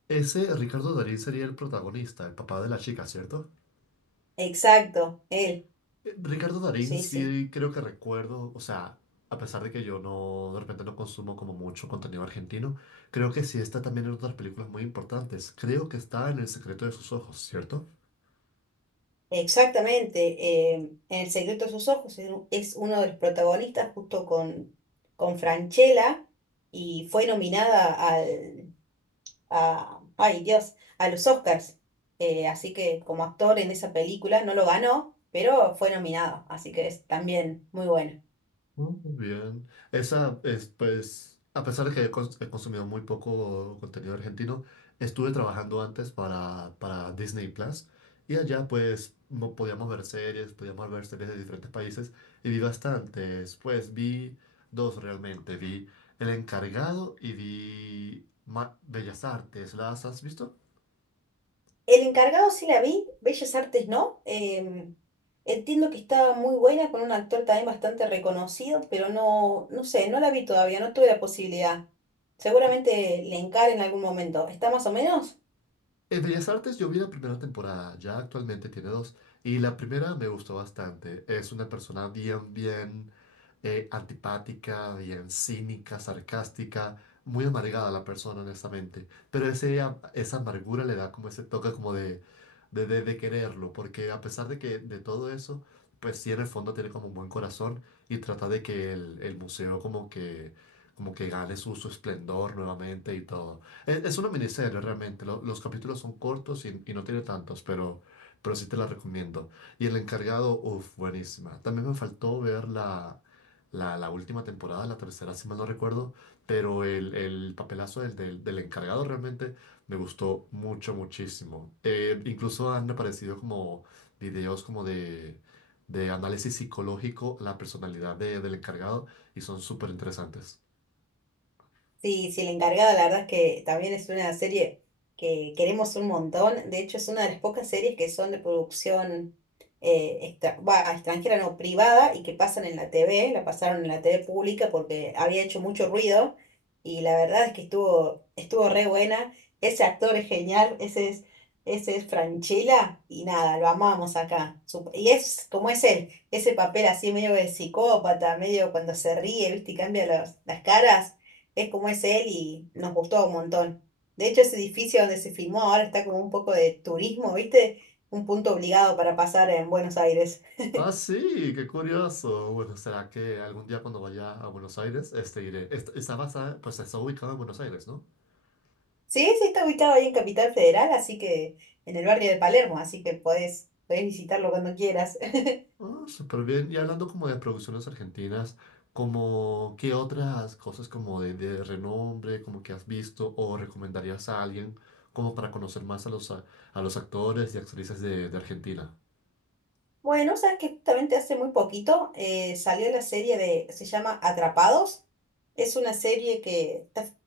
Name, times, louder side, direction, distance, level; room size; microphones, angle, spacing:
voice 1, 0.1-3.5 6.0-8.9 9.3-17.8 38.8-54.3 54.7-58.2 58.5-60.5 76.1-83.1 83.4-97.8 98.1-113.1 113.7-125.3 125.9-130.5 170.8-178.0 185.8-198.9, left 3 dB, 75° left, 0.5 m, -32 dB
voice 2, 4.4-5.6 6.9-7.2 19.3-24.6 25.2-26.2 26.7-28.7 29.5-30.7 31.0-31.7 32.2-35.0 35.3-38.1 61.9-64.9 65.5-71.8 72.4-75.3 132.0-134.7 135.2-139.3 139.8-146.3 146.8-148.1 148.5-149.3 149.6-151.2 151.7-156.0 156.3-161.1 161.6-163.7 164.2-167.7 168.1-170.8 179.1-181.5 181.9-183.5 183.9-185.6 200.0-204.9 205.6-207.1, equal, 15° right, 0.8 m, -24 dB
2.4 x 2.1 x 2.9 m
head